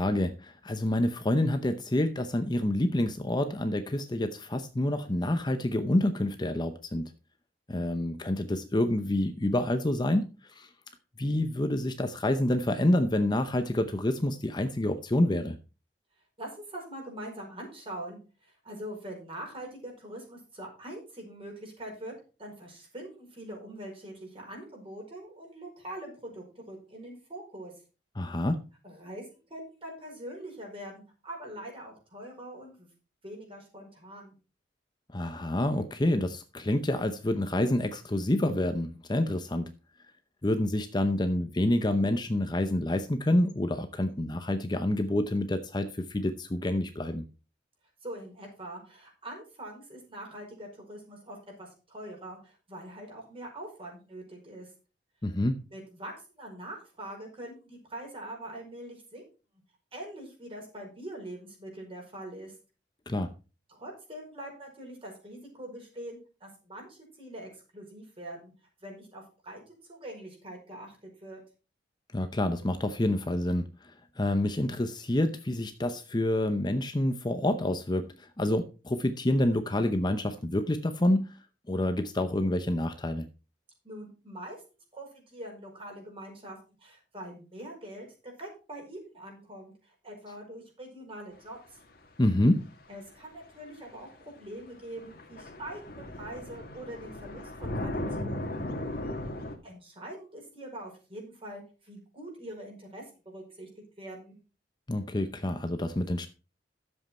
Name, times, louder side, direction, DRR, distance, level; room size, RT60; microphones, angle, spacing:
voice 1, 0.0-7.1 7.7-10.3 10.6-10.7 11.2-15.6 28.2-28.6 35.1-39.7 40.4-47.2 55.2-55.6 63.1-63.3 72.1-73.7 74.2-78.1 78.4-81.3 81.7-83.2 92.2-92.7 104.9-106.3, left 1 dB, 25° left, 8 dB, 0.7 m, -28 dB
voice 2, 16.4-22.1 22.4-27.7 28.8-32.9 33.2-34.3 48.0-54.7 55.7-59.2 59.9-62.5 63.7-68.5 68.8-71.4 83.8-84.6 84.9-91.6 92.9-98.6 99.6-103.7 104.0-104.4, right 1 dB, 35° right, 0 dB, 5.0 m, -43 dB
sound 1, 93.4-93.5 94.7-94.8 95.0-99.6, left 1 dB, 60° left, 2.0 m, -36 dB
11.0 x 7.6 x 4.3 m, 0.33 s
head